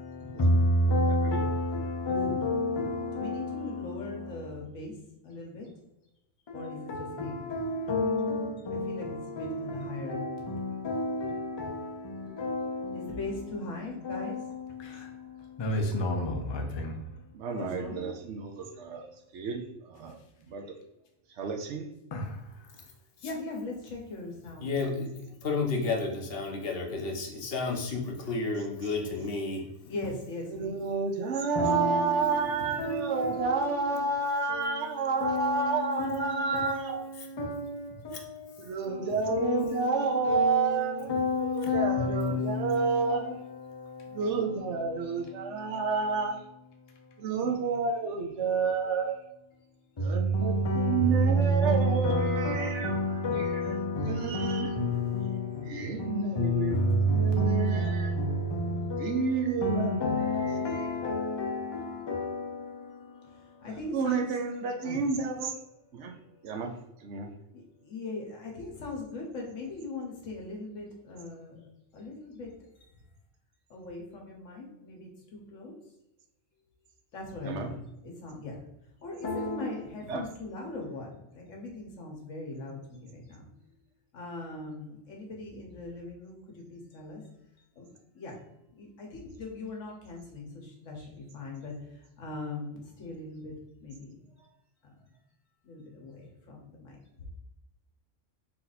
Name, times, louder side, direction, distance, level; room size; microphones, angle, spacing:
voice 1, 0.0-4.7 6.5-17.4 22.1-22.7 31.5-34.1 34.5-46.4 46.8-47.3 50.0-63.7 66.3-66.5 79.2-79.8, equal, 35° left, 0.5 m, -31 dB
voice 2, 2.0-2.4 3.1-5.0 5.2-5.9 6.5-7.4 8.7-10.2 12.9-14.4 17.5-18.1 22.9-24.7 29.9-30.9 49.6-50.0 63.2-64.3 64.8-65.0 67.5-71.6 71.9-72.5 72.8-72.9 73.7-75.8 77.1-77.7 78.0-78.6 79.0-87.2 87.7-87.9 88.1-88.4 88.7-93.5 93.8-94.2 94.8-94.9 95.6-97.2, left 2 dB, 85° left, 1.4 m, -40 dB
voice 3, 17.3-19.0 19.3-20.2 20.4-20.7 21.4-21.9 30.5-37.0 38.6-41.1 41.4-43.4 44.1-46.4 47.2-49.2 50.0-53.0 53.3-53.7 54.0-54.9 55.7-56.8 57.1-58.1 59.0-60.1 60.5-60.6 63.9-65.5 65.9-66.1 66.4-66.7 67.0-67.3 77.4-77.7 80.1-80.3, right 4 dB, 70° right, 0.9 m, -30 dB
voice 4, 24.6-29.9 37.2-37.3, left 3 dB, 55° left, 0.9 m, -32 dB
4.2 x 2.6 x 4.0 m
omnidirectional pair, 1.3 m